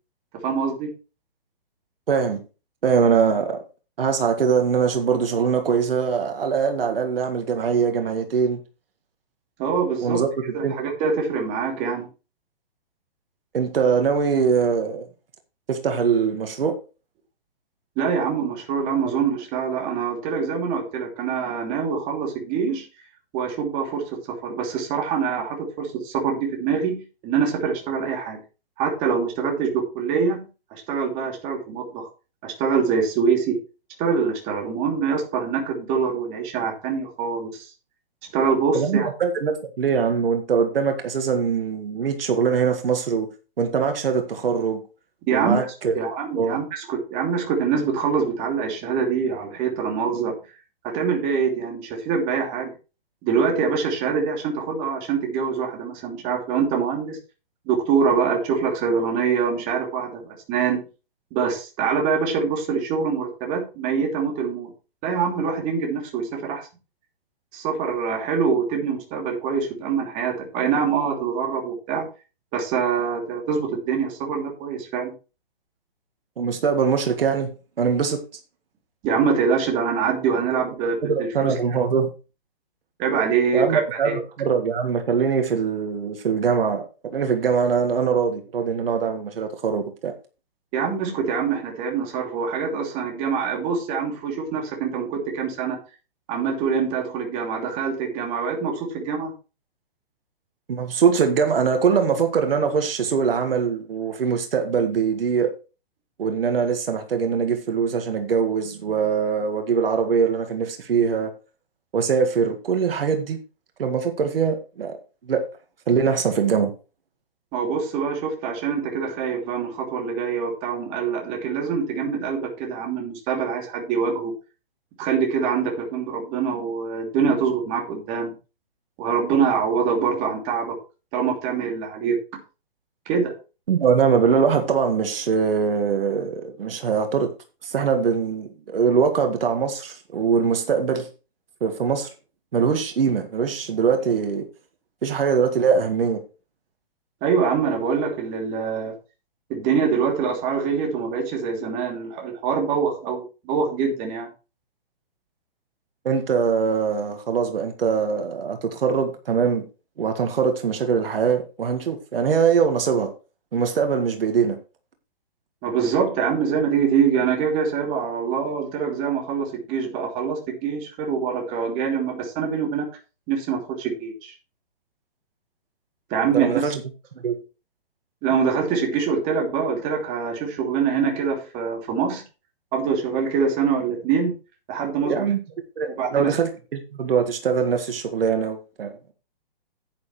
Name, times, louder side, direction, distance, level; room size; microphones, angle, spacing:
voice 1, 0.4-0.9 9.6-10.2 10.5-12.1 18.0-22.8 23.3-28.4 28.8-32.1 32.4-33.6 34.0-37.7 38.3-39.1 45.3-45.6 45.9-50.4 50.8-52.7 53.2-57.2 57.6-60.8 61.3-64.7 65.0-66.7 67.5-72.1 72.5-75.1 79.0-81.6 83.0-84.2 90.7-95.8 96.3-99.3 117.5-124.3 125.0-128.3 129.0-130.8 131.1-132.2 133.1-133.3 147.2-149.0 149.5-154.3 165.6-172.9 173.3-174.3 176.1-176.7 178.2-182.2 182.7-184.4 184.7-185.3 186.0-186.3, right 6 dB, 25° right, 2.9 m, -24 dB
voice 2, 2.1-2.4 2.8-3.6 4.0-8.6 10.0-10.3 10.6-10.7 13.5-15.0 15.7-16.8 38.7-43.3 43.6-44.8 45.3-46.0 46.3-46.6 76.4-77.5 77.8-78.2 81.0-82.1 83.5-90.1 100.7-105.5 106.2-111.3 111.9-113.4 113.8-115.0 115.2-115.5 115.9-116.7 133.7-137.3 137.6-141.1 141.6-142.1 142.5-144.4 145.0-146.2 156.0-159.7 160.0-163.1 163.5-164.6 176.3-176.8 177.2-177.4 185.1-185.4 185.8-189.0, right 6 dB, 70° right, 1.9 m, -22 dB
10.5 x 9.2 x 3.2 m
hypercardioid pair, 150°, 30 cm